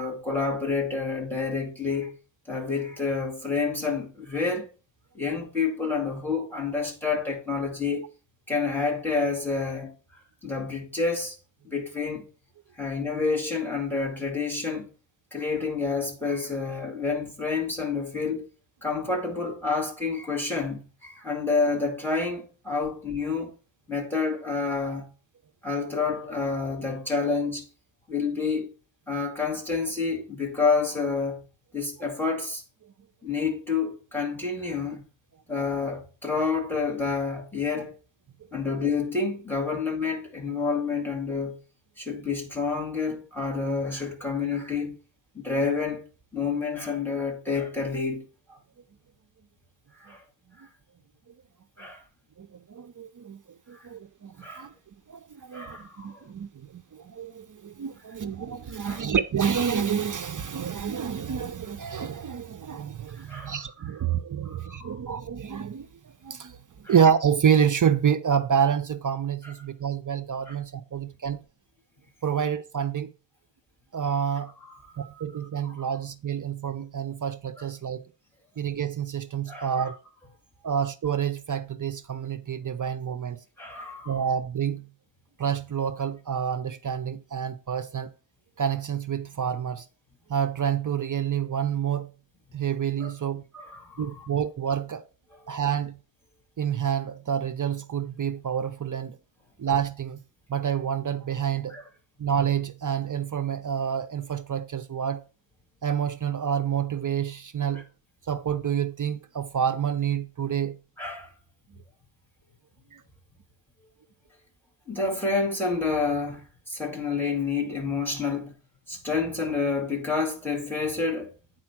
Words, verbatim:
uh, collaborate uh, directly uh, with uh, frames and where young people and who understand technology can act as uh, the bridges between uh, innovation and uh, tradition, creating aspects uh, when frames and feel comfortable asking question and uh, the trying out new method. Uh, I thought uh, the challenge will be uh, constancy because uh, these efforts need to continue uh, throughout uh, the year. And do you think government involvement and uh, should be stronger or uh, should community driven movements and uh, take the lead? Yeah, I feel it should be a balanced combinations because while government support it can provide funding, uh, expertise and large scale inform- infrastructures like irrigation systems or uh, storage factories, community divine movements uh, bring trust, local uh, understanding, and personal connections with farmers. Uh, trying to really one more heavily so if both work hand in hand, the results could be powerful and lasting. But I wonder behind knowledge and informa- uh, infrastructures, what emotional or motivational support do you think a farmer need today? The friends and uh, certainly need emotional strength and uh, because they faced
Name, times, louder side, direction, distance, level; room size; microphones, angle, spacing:
voice 1, 0.0-2.1 2.5-4.7 5.1-8.1 8.5-11.3 11.6-12.2 12.8-14.9 15.3-18.5 18.8-23.5 23.9-25.1 25.6-27.7 28.1-28.7 29.1-31.5 31.7-32.6 33.2-35.0 35.5-37.9 38.5-41.6 42.0-45.0 45.3-48.2 48.5-48.6 50.0-50.2 51.8-52.0 53.7-53.8 54.4-54.7 55.5-56.2 58.8-59.0 63.1-63.9 64.4-65.0 66.8-66.9 69.4-69.5 70.5-70.6 74.4-75.2 75.6-76.0 79.5-79.9 83.6-84.2 93.0-93.1 93.5-94.3 101.7-101.8 107.7-107.8 111.0-111.3 114.9-118.5 118.9-121.3, left 4 dB, 5° left, 2.2 m, -29 dB
voice 2, 52.4-53.4 53.7-54.7 55.1-66.6 66.9-71.4 72.2-73.1 73.9-74.5 75.0-78.0 78.6-79.9 80.6-83.4 84.1-84.9 85.4-88.1 88.6-89.8 90.3-92.1 92.5-93.4 94.0-95.0 95.5-96.0 96.6-99.2 99.6-100.2 100.5-101.8 102.2-105.2 105.8-107.8 108.3-110.8 112.9-113.0, right 8 dB, 45° right, 0.5 m, -28 dB
8.5 x 4.3 x 5.9 m
wide cardioid pair, 165°, 45 cm